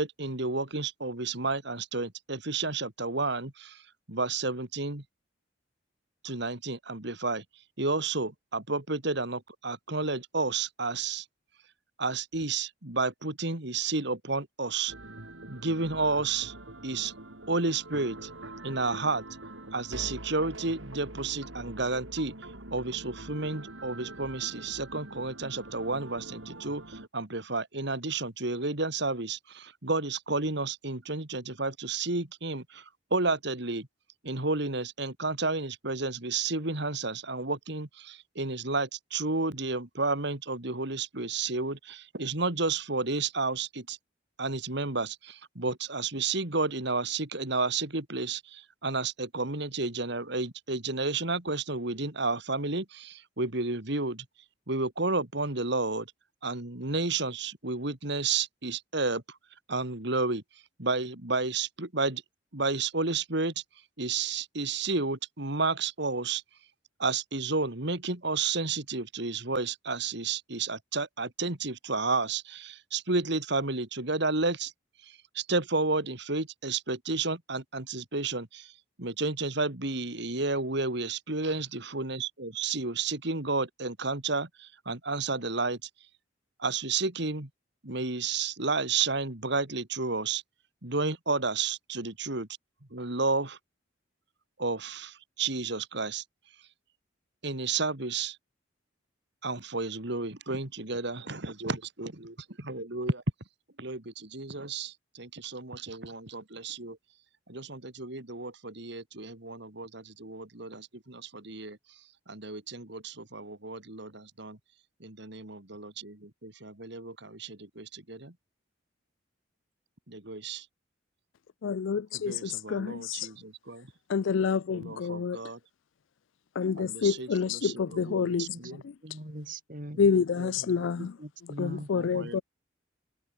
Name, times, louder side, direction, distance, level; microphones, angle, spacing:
voice 1, 0.0-5.0 6.2-11.3 12.0-14.9 15.5-16.6 16.8-17.1 17.5-18.3 18.6-19.2 19.7-33.9 34.2-44.0 44.4-54.3 54.7-56.1 56.4-59.4 59.7-62.2 62.5-63.5 64.0-66.4 67.0-74.7 75.0-85.9 86.6-87.5 87.8-90.4 90.8-92.5 92.9-93.6 94.6-96.2 96.6-96.7 97.4-98.4 99.4-103.2 103.8-107.0 107.5-114.6 115.0-118.3 120.1-120.7 122.1-123.9 124.7-125.6 126.7-128.8 129.9-130.9 131.9-132.4, right 3 dB, 60° right, 2.8 m, -31 dB
sound 1, 14.9-27.1, right 1 dB, 80° right, 6.6 m, -44 dB
voice 2, 121.6-122.3 122.7-123.0 124.1-125.4 126.6-128.5 130.0-131.1 131.6-132.4, left 6 dB, 75° left, 0.4 m, -27 dB
voice 3, 129.0-130.0 131.0-132.4, right 1 dB, 45° right, 5.3 m, -41 dB
head